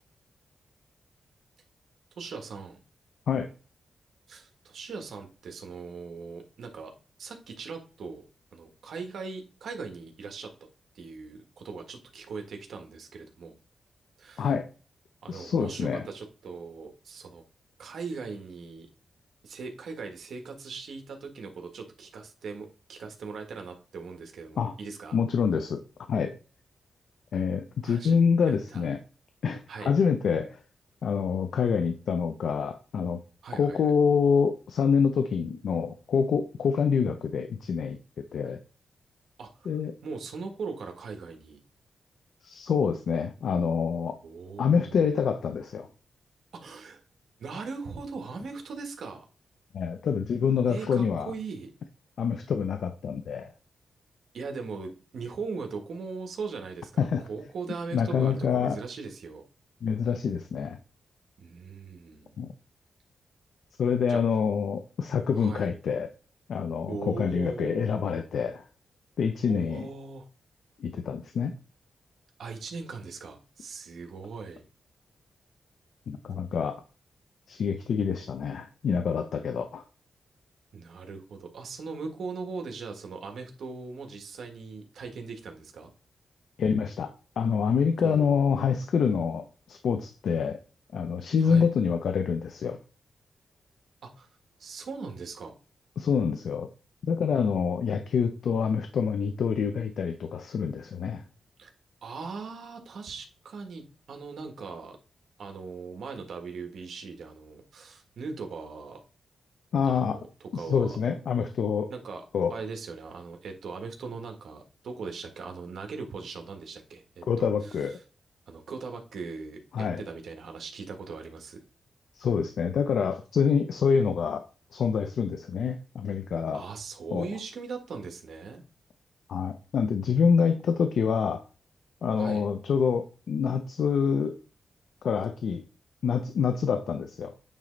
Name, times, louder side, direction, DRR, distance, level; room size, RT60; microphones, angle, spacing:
voice 1, 2.2-2.8 4.3-6.9 7.2-8.2 8.5-10.5 10.9-13.5 14.2-14.5 15.2-17.4 17.8-18.9 19.4-25.2 27.8-28.2 28.4-28.9 29.7-29.9 33.4-33.8 39.4-39.7 40.0-41.6 44.2-45.3 46.5-47.0 47.4-49.3 50.7-51.7 54.3-59.4 61.4-62.3 64.1-64.2 65.3-65.7 66.9-68.0 69.5-70.2 72.4-74.6 80.7-85.9 88.0-88.5 91.4-91.7 94.0-94.3 94.6-95.5 101.6-101.7 102.0-105.0 105.4-109.0 109.8-111.0 111.9-112.2 112.5-117.8 118.5-121.6 126.5-128.6 132.1-132.5, right 4 dB, 75° right, 4 dB, 1.5 m, -39 dB
voice 2, 14.4-14.7 15.3-16.1 24.6-24.7 25.1-25.8 26.1-26.3 27.3-29.0 29.4-30.6 31.0-33.2 33.5-38.0 38.3-38.6 39.7-40.0 42.4-44.2 44.6-45.9 49.7-51.3 52.2-53.5 57.0-57.2 57.9-58.8 59.8-60.8 62.4-62.5 63.8-66.1 66.5-68.6 69.2-69.9 70.8-71.5 76.1-76.8 77.5-79.8 86.6-90.6 90.9-92.8 96.0-96.7 97.0-101.2 109.7-110.2 110.5-111.9 112.3-112.5 117.3-117.9 119.7-120.0 122.1-124.4 124.7-126.6 127.1-127.3 129.3-131.4 132.0-134.4 135.0-135.6 136.0-137.3, left 6 dB, 75° left, 8 dB, 0.6 m, -26 dB
9.0 x 3.1 x 3.9 m, 0.36 s
cardioid pair, 100°, 0 cm